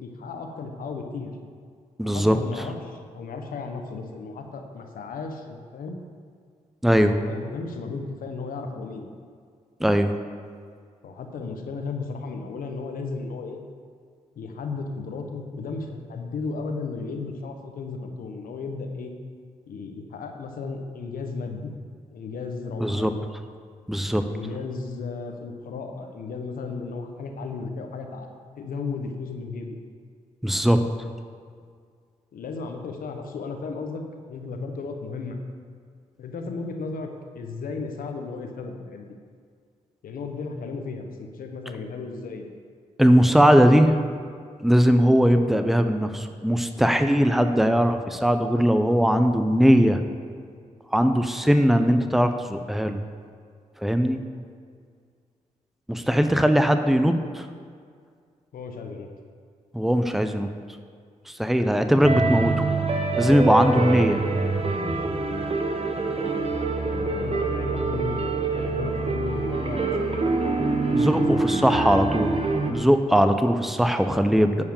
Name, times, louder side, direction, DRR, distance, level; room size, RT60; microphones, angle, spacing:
voice 1, 0.0-1.3 2.0-6.0 7.2-9.1 11.0-13.6 14.3-19.1 19.7-21.7 22.1-23.2 24.3-28.3 28.6-29.8 32.3-34.0 34.3-35.4 36.2-39.1 40.0-42.5 58.5-59.1 66.9-72.1, left 4 dB, 80° left, 4 dB, 1.1 m, -35 dB
voice 2, 2.0-2.4 6.8-7.2 9.8-10.2 22.8-23.1 23.9-24.2 30.4-31.1 43.0-44.0 44.6-50.0 50.9-53.0 53.8-54.2 55.9-57.5 59.7-60.5 61.3-62.6 63.2-64.2 70.9-72.3 72.7-74.6, equal, ahead, 8 dB, 0.8 m, -20 dB
sound 1, 62.0-72.7, right 3 dB, 40° right, 1.3 m, -25 dB
11.0 x 4.8 x 7.2 m, 2.1 s
supercardioid pair, 50°, 15 cm